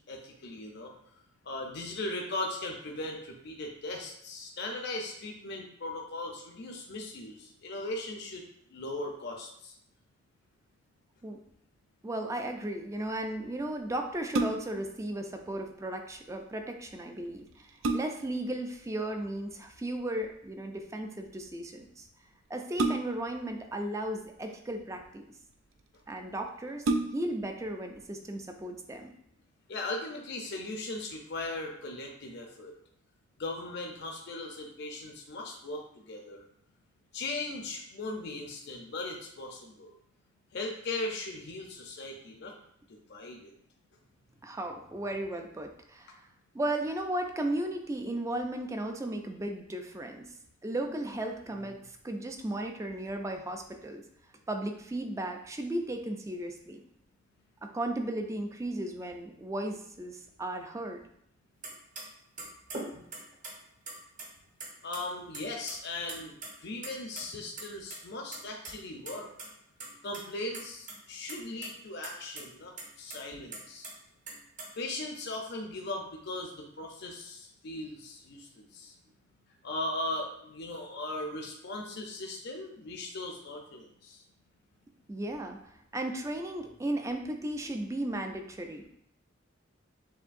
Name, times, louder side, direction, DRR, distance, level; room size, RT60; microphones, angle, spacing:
voice 1, 0.1-0.9 1.4-8.4 8.7-9.7 29.7-32.7 33.4-36.4 37.1-40.0 40.5-42.5 43.1-43.5 64.8-69.3 70.0-73.9 74.8-78.9 79.6-84.2, left 2 dB, 55° left, 1 dB, 0.6 m, -38 dB
voice 2, 12.0-17.7 17.9-22.1 22.5-25.2 26.1-26.9 27.1-29.1 44.4-46.2 46.5-50.3 50.6-54.0 54.5-56.8 57.6-61.0 85.1-88.9, right 1 dB, 15° right, 4 dB, 0.4 m, -35 dB
sound 1, 14.1-14.9 16.9-17.0 17.5-18.4 19.9-20.3 22.8-23.4 24.3-25.0 25.8-25.9 26.2-26.3 26.8-27.5 27.9-28.0, right 2 dB, 85° right, 0.4 m, -31 dB
sound 2, 61.6-61.7 62.0-62.1 62.4-63.5 63.9-64.7 64.9-65.0 65.3-65.8 66.0-66.5 66.8-68.0 68.3-68.7 69.1-69.2 69.4-69.5 69.8-70.2 70.5-71.0 71.3-71.7 72.0-72.1 72.4-72.5 72.8-73.9 74.3-74.7, right 3 dB, 40° right, 0.9 m, -41 dB
7.0 x 2.6 x 2.5 m, 0.71 s
head